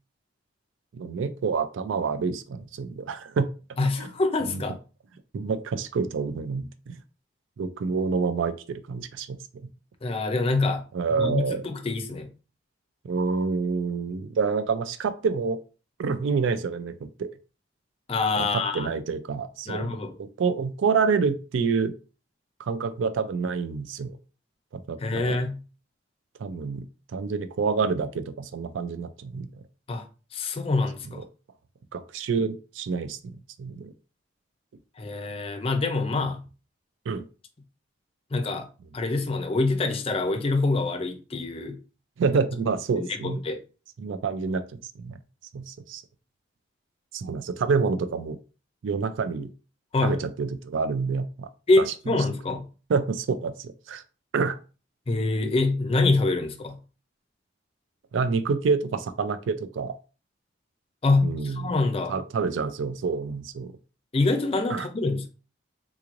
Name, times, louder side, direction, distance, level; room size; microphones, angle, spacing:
voice 1, 0.9-3.5 4.0-4.1 4.5-4.6 5.3-7.0 7.6-9.4 10.9-11.6 13.0-15.6 16.0-17.3 18.3-21.9 22.7-24.2 24.9-25.4 26.4-26.9 27.1-29.5 31.9-33.3 33.6-33.9 37.1-37.2 42.2-43.4 44.0-45.2 45.5-46.0 47.1-48.4 48.8-49.5 50.0-51.5 52.9-54.0 54.3-54.6 58.1-60.0 61.2-61.7 62.1-63.7 64.7-64.9, right 5 dB, 80° right, 0.4 m, -27 dB
voice 2, 3.8-4.8 10.0-10.8 11.2-12.3 18.1-18.9 19.7-20.1 25.0-25.6 29.9-30.0 30.3-31.2 35.0-36.4 38.3-38.7 38.9-41.8 43.0-43.6 49.9-50.2 51.7-52.6 55.1-56.8 61.0-62.2 64.1-65.3, left 3 dB, 30° left, 0.4 m, -25 dB
3.6 x 3.0 x 2.5 m
head